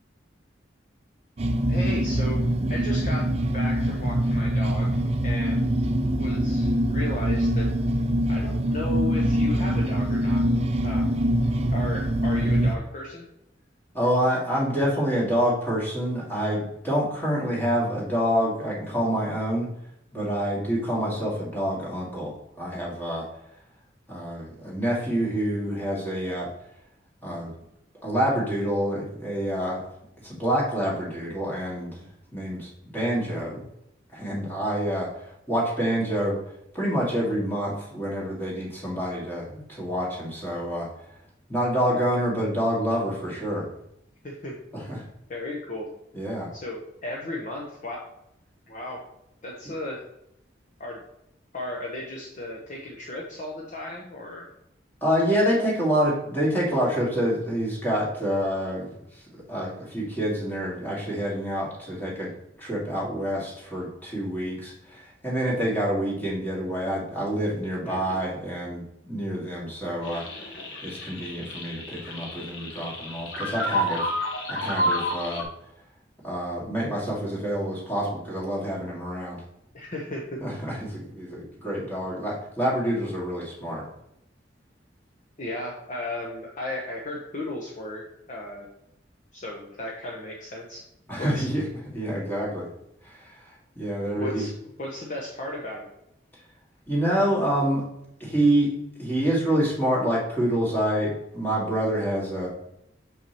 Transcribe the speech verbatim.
Hey, so I just got back from walking my dog and was realized that I don't know if you have a dog or not. Um, are are you a dog person? Oh, I, I'm definitely a dog person. I don't currently have a dog I can call my own, but I do call myself a dog uncle. I have uh, uh, a nephew who has a uh, uh, a labradoodle. A uh, it's a black labradoodle and named Banjo, and I uh, watch Banjo pretty much every month whenever they need somebody to to watch him. So uh, not a dog owner, but a dog lover for sure. Very cool. Yeah. So every month, wow, wow, that's uh, are are are they just uh, taking trips all the time, or? Uh, yeah, they take a lot of they take a lot of trips. Uh, He's got uh, a a few kids, and they're actually heading out to take a trip out west for two weeks. And then if they got a weekend getaway, I, I live nearby Hmm. and near them, so uh, it's convenient for me to pick them up or them to drop them off. Because I kind of I kind of uh, uh, make myself as available as possible because I love having him around. he's, a, he's a great dog. La- Labradoodles are really smart. Yeah, um, I I heard poodles were, uh, so that kind of makes sense. What's yeah, yeah, exactly. Yeah, there he. what's what's the best part about him? You know, um, he he is really smart like poodles. I my brother has a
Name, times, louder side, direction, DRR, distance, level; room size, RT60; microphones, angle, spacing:
sound 1, 1.4-12.8, right 1 dB, 35° right, 0.5 m, -24 dB
voice 1, 1.7-2.4 2.7-4.9 5.2-5.7 6.2-7.7 8.3-10.4 10.8-11.2 11.7-13.2 44.2-44.5 45.3-45.9 46.5-48.0 48.7-49.0 49.4-50.0 50.8-51.0 51.5-54.5 67.8-68.2 79.7-80.4 85.4-88.7 89.3-90.8 91.2-91.5 94.2-95.9, left 1 dB, 40° left, -2 dB, 1.0 m, -35 dB
voice 2, 13.9-19.7 20.1-23.3 24.1-26.5 27.2-27.5 28.0-29.8 30.2-32.1 32.3-33.6 34.1-36.4 36.7-40.9 41.5-43.7 44.7-45.0 46.1-46.5 55.0-62.3 62.6-74.1 74.5-75.5 76.2-79.4 80.4-83.9 91.1-92.7 93.0-94.5 96.9-97.8 98.2-98.7 99.0-102.5, equal, 10° left, -6 dB, 2.4 m, -27 dB
sound 2, 70.0-75.4, equal, 85° left, 1.3 m, -30 dB
6.6 x 5.8 x 3.0 m, 0.79 s
head